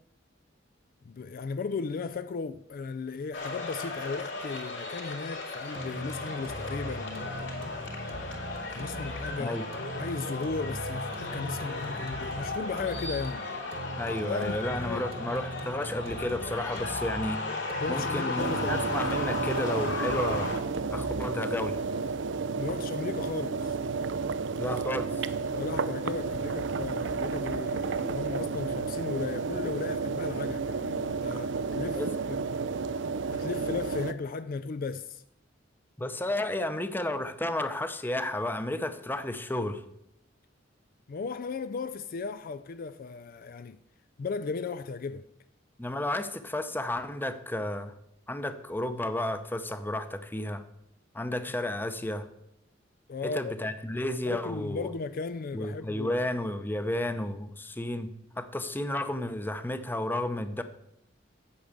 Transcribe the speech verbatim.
ب- يعني برضو اللي انا فاكره آه، اللي ايه حاجات بسيطه، او رحت مكان هناك في قلب لوس انجلوس تقريبا، آه، كان اسمه حاجه ايوه حي الزهور، بس مش فاكر كان اسمه ايه، كان مشهور بحاجه كده يعني. ايوه لا ايوه، لا انا ما رحت ما رحتهاش قبل كده بصراحه، بس يعني هي مشهوره ممكن ممكن خالص. اسمع منك كده لو حلوه اخدها جوله. ما رحتش امريكا خالص. لا خالص. لا هتعجبك امريكا، حلوه هتعجبك جدا. هم اصلا خمسين ولايه، كل ولايه في قلبها العجب. هتلف بس هتلف لف هناك لحد ما تقول بس. بس انا رايي امريكا لو رحتها ما اروحهاش سياحه بقى، امريكا تتراح للشغل. ما هو احنا بقى بندور في السياحه وكده، فيعني بلد جميله قوي هتعجبك. انما لو عايز تتفسح عندك آه، عندك اوروبا بقى تتفسح براحتك فيها، عندك شرق اسيا، حتت اه بتاعت ماليزيا برضو برضو و... مكان بحبه. وتايوان واليابان والصين. حتى الصين رغم زحمتها ورغم الدولة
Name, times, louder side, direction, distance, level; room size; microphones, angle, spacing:
voice 1, 1.0-7.5 8.7-9.6 10.0-13.5 14.2-15.0 17.8-19.0 22.6-23.8 25.5-32.0 32.3-32.4 33.3-35.2 41.1-43.8 44.2-45.2 53.1-53.7 54.3-56.2, left 4 dB, 50° left, 0.4 m, -36 dB
sound 1, 3.3-20.6, left 3 dB, 75° left, 3.1 m, -36 dB
sound 2, 5.7-23.7, right 1 dB, 35° right, 1.2 m, -41 dB
voice 2, 14.0-17.4 17.9-20.5 20.9-21.8 24.6-25.3 32.0-32.1 36.0-39.8 45.8-47.9 48.3-50.6 51.1-52.3 53.2-54.9 55.5-58.1 58.4-60.6, left 1 dB, 10° left, 0.7 m, -32 dB
sound 3, 18.4-34.1, right 4 dB, 70° right, 0.5 m, -32 dB
8.5 x 7.8 x 7.3 m
head